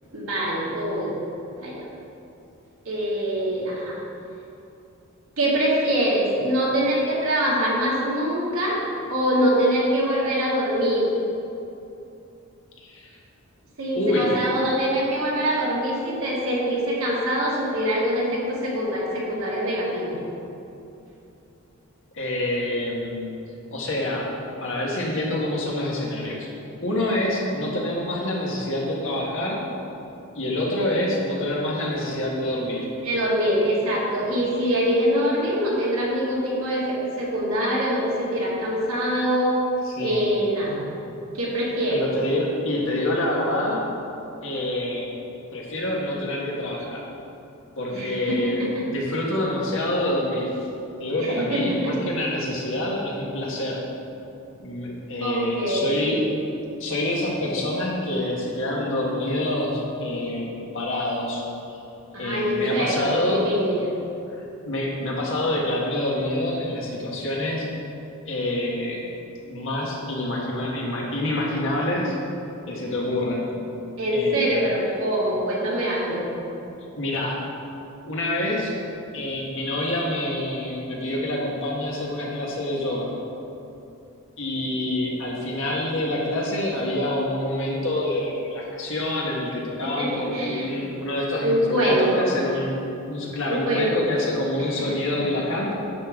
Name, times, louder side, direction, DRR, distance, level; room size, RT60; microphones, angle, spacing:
voice 1, 0.1-1.1 1.6-1.9 2.9-4.0 5.4-8.8 9.1-11.1 13.8-20.2 33.0-39.6 40.0-40.9 41.3-42.0 47.9-48.4 51.2-51.9 55.2-56.2 62.1-63.9 74.0-76.3 89.8-90.7 91.4-92.3 93.5-94.0 94.6-95.3, equal, 70° right, -5 dB, 2.0 m, -24 dB
voice 2, 12.8-13.1 13.9-14.3 22.1-23.3 23.7-24.3 24.6-26.5 26.8-29.6 30.3-32.9 40.0-40.2 41.9-43.9 44.4-45.1 45.5-47.0 47.7-50.6 51.0-53.8 54.6-56.3 56.8-61.4 61.7-61.8 62.2-63.5 64.7-67.7 68.2-69.0 69.5-72.2 72.7-73.5 74.1-74.6 77.0-77.4 78.0-78.7 79.1-83.1 84.4-92.8 93.1-95.7, left 1 dB, 60° left, -3 dB, 1.6 m, -26 dB
9.5 x 6.8 x 3.7 m, 2.7 s
head